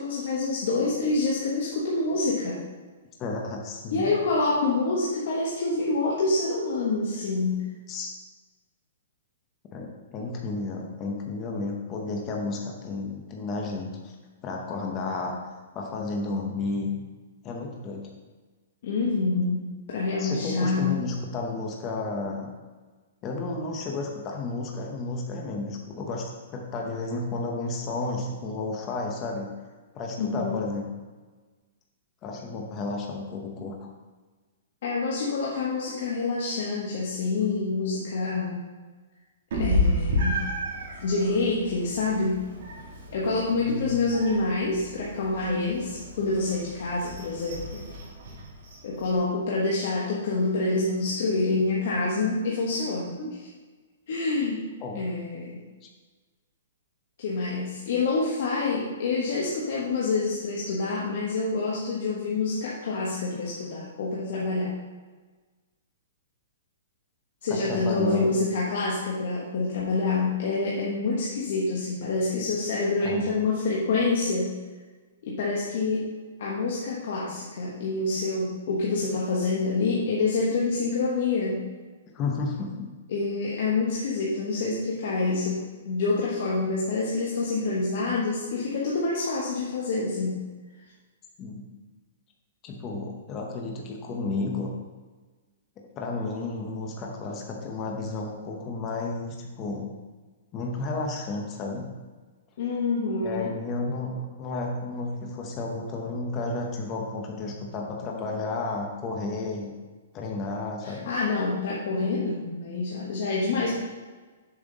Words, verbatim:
Nossa, faz uns dois, três dias que eu não escuto música. E aí Sim. eu coloco música e parece que eu vi um outro ser humano, assim. É incrível, é incrível mesmo o poder que a música tem, tem na gente, pra acordar, pra fazer dormir. É muito doido. Uhum. Pra Você tem costume relaxar. de escutar música? Eu não, não chego a escutar músicas, músicas mesmo. Eu escu- eu gosto de escutar de vez em quando alguns sons, tipo um lo-fi, sabe? Pra estudar, por Uhum. exemplo. Eu acho bom pra relaxar um pouco o corpo. É, eu gosto de colocar música relaxante, assim, música de reiki, sabe? Eu coloco muito para os meus animais, para acalmar eles, quando eu vou sair de casa, por exemplo. Eu coloco para deixar tocando para eles não destruírem minha casa e funciona. Bom, É, que mais? E lo-fi, eu já escutei algumas vezes para estudar, mas eu gosto de ouvir música clássica para estudar ou para trabalhar. Você pra já tentou ouvir trabalhar. música clássica para trabalhar? É, é muito esquisito, assim. Parece que seu cérebro entra numa frequência e parece que a música clássica e o seu, o que você está fazendo ali, eles entram em sincronia. É, é muito esquisito, eu não sei explicar isso de outra forma, mas parece que eles estão sincronizados e fica tudo mais fácil de fazer, assim. Tipo, eu acredito que comigo, pra mim, música clássica tem uma visão um pouco mais, tipo, muito relaxante, sabe? E Uhum. aí eu não, não é como se fosse algo tão engajativo ao ponto de eu escutar pra trabalhar, correr, treinar, sabe? Ah, não, para correr não. Aí já, já é demais.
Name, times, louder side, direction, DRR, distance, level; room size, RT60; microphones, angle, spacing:
voice 1, 0.0-2.6 3.9-7.6 18.8-21.0 30.2-30.6 34.8-38.6 39.6-40.5 41.0-42.4 43.1-47.8 48.8-53.2 54.1-54.6 54.9-55.6 57.2-64.7 67.4-74.5 75.2-76.1 76.4-81.7 83.1-90.4 102.6-103.5 110.8-113.8, left 3 dB, 50° left, -5 dB, 1.2 m, -27 dB
voice 2, 3.2-4.0 7.9-8.1 9.7-14.1 14.4-15.4 15.7-16.9 17.4-18.1 20.2-22.5 23.2-26.2 26.5-29.5 29.9-30.9 32.2-33.9 43.5-44.0 53.2-53.3 54.8-55.0 55.8-55.9 67.5-68.4 73.0-73.4 82.1-82.9 91.4-91.6 92.6-94.7 95.9-99.9 100.5-101.9 103.2-109.7 110.1-111.1, left 3 dB, 20° left, 0 dB, 0.8 m, -32 dB
Meow, 39.5-49.2, left 1 dB, 55° right, 2.2 m, -32 dB
7.1 x 5.7 x 3.9 m, 1.3 s
hypercardioid pair, 175°, 0 cm